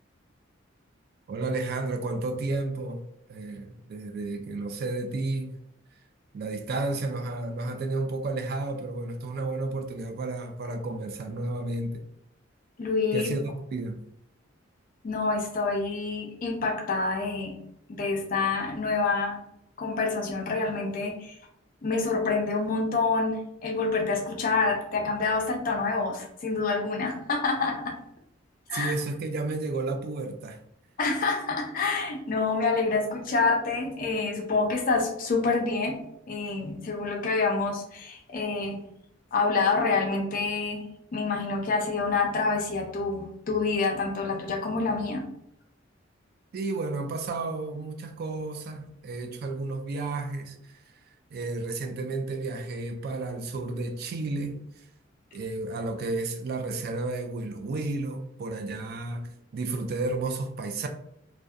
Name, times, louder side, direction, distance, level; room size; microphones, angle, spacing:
voice 1, 1.3-3.0 3.3-5.5 6.3-12.0 13.1-14.0 28.7-30.6 46.5-50.8 51.3-54.8 55.3-60.9, right 3 dB, 50° right, 0.3 m, -32 dB
voice 2, 12.8-13.3 15.0-17.5 17.9-19.4 19.8-21.4 21.8-27.9 28.7-28.9 31.0-36.0 36.3-38.8 39.3-40.8 41.1-45.2, left 4 dB, 45° left, 0.5 m, -27 dB
2.5 x 2.1 x 2.3 m
head